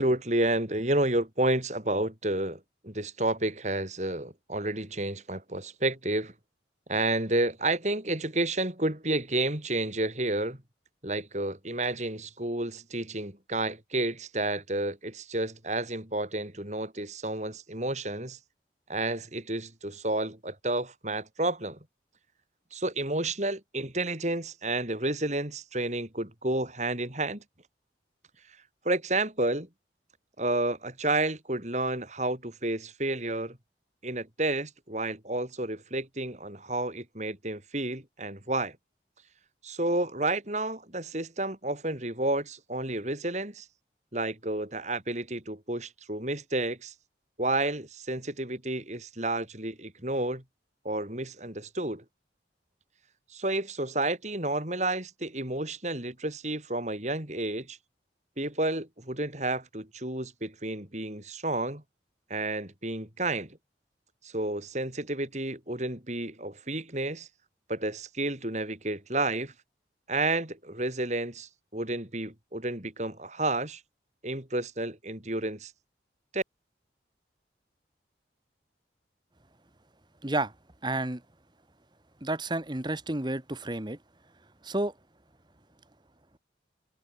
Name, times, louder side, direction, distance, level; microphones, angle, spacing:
voice 1, 0.0-6.3 6.9-10.6 11.0-18.4 18.9-21.8 22.7-27.4 28.8-29.7 30.4-33.6 34.0-38.8 39.6-43.6 44.1-46.9 47.4-50.4 50.8-52.0 53.3-57.8 58.4-61.8 62.3-63.6 64.2-67.3 67.7-69.5 70.1-73.8 74.2-75.7 76.3-76.4, right 2 dB, 40° right, 4.7 m, -30 dB
voice 2, 80.2-80.5 80.8-81.2 82.2-84.0 84.6-84.9, right 2 dB, 25° right, 1.4 m, -30 dB
head